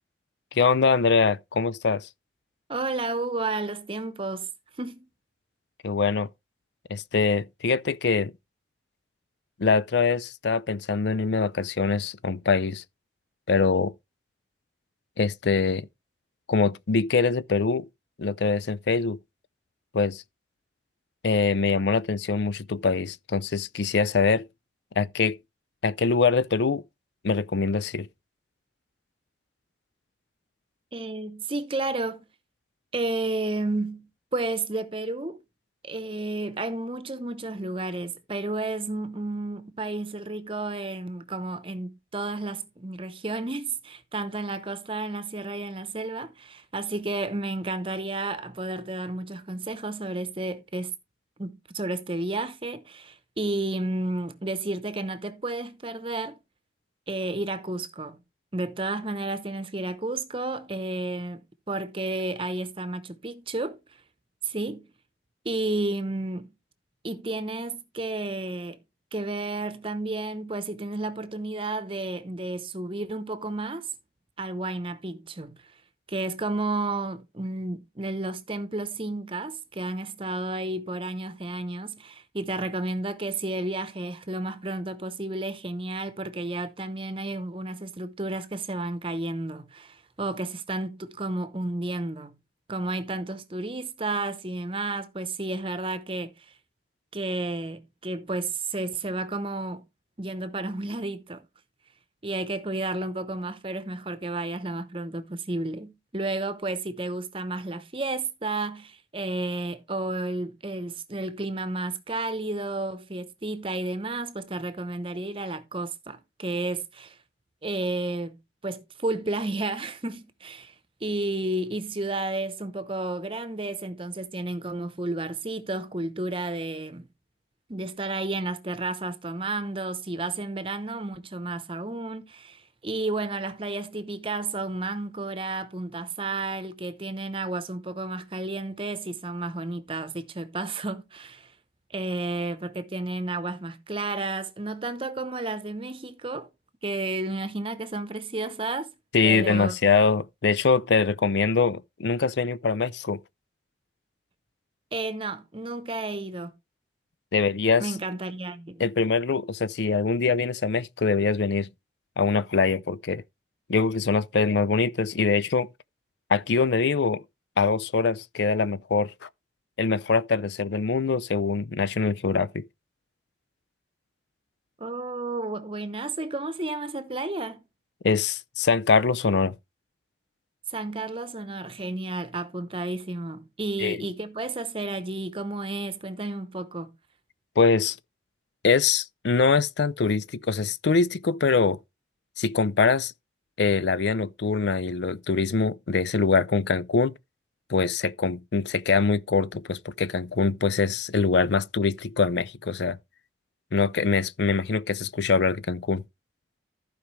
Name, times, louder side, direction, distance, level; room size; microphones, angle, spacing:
voice 1, 0.5-2.1 5.8-6.3 6.9-8.3 9.6-12.8 13.5-13.9 15.2-15.9 16.5-17.9 18.2-19.2 19.9-20.2 21.2-24.5 25.0-25.4 25.8-26.8 27.2-28.1 149.1-153.2 157.3-157.9 158.8-161.7 162.2-163.2 163.7-165.7 166.3-167.2 167.6-169.3 169.8-172.7 178.0-179.5 183.8-184.1 187.6-188.0 188.6-191.8 192.4-193.1 193.6-197.1 197.7-203.0 203.7-206.0, left 4 dB, 70° left, 0.5 m, -23 dB
voice 2, 2.7-4.5 4.8-5.1 30.9-32.3 32.9-35.4 35.8-50.9 51.4-56.4 57.1-58.2 58.5-63.8 64.4-64.9 65.4-66.5 67.0-68.8 69.1-73.9 74.4-75.7 76.1-92.4 92.7-96.5 97.1-99.8 100.2-101.4 102.2-117.2 117.6-120.7 121.0-127.1 127.7-141.5 141.9-146.5 146.8-148.9 149.2-149.8 154.9-156.6 157.8-158.8 174.8-177.6 180.7-187.0, right 2 dB, 30° right, 0.8 m, -32 dB
14.5 x 5.0 x 3.2 m
head